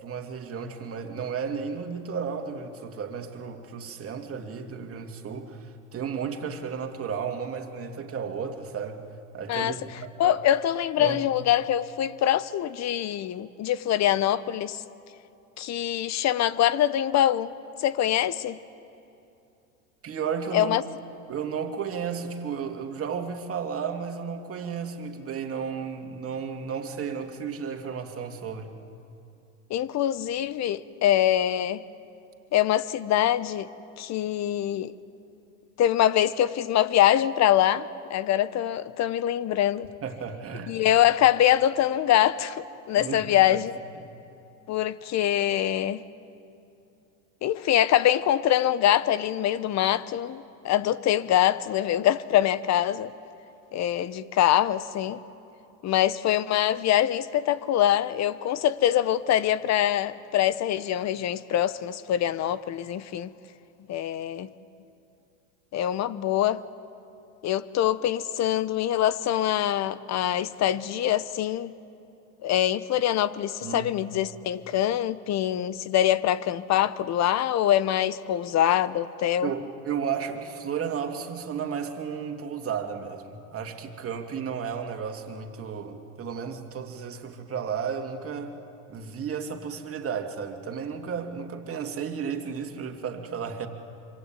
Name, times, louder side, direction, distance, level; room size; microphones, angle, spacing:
voice 1, 0.0-9.0 9.3-10.4 11.0-11.2 20.0-20.8 21.3-28.7 40.0-40.8 43.0-43.6 44.0-44.1 73.6-73.9 79.4-88.6 88.9-93.7, right 6 dB, 30° right, 2.7 m, -33 dB
voice 2, 10.2-14.8 15.6-17.5 17.8-18.6 20.5-20.8 29.7-31.8 32.5-33.7 34.0-34.9 35.8-39.9 40.7-43.8 44.7-46.0 47.4-53.1 53.7-55.2 55.8-63.3 63.9-64.5 65.7-66.6 67.4-71.7 72.4-79.5, left 11 dB, 40° left, 1.0 m, -24 dB
25.5 x 25.5 x 9.1 m
hypercardioid pair, 105°, 44 cm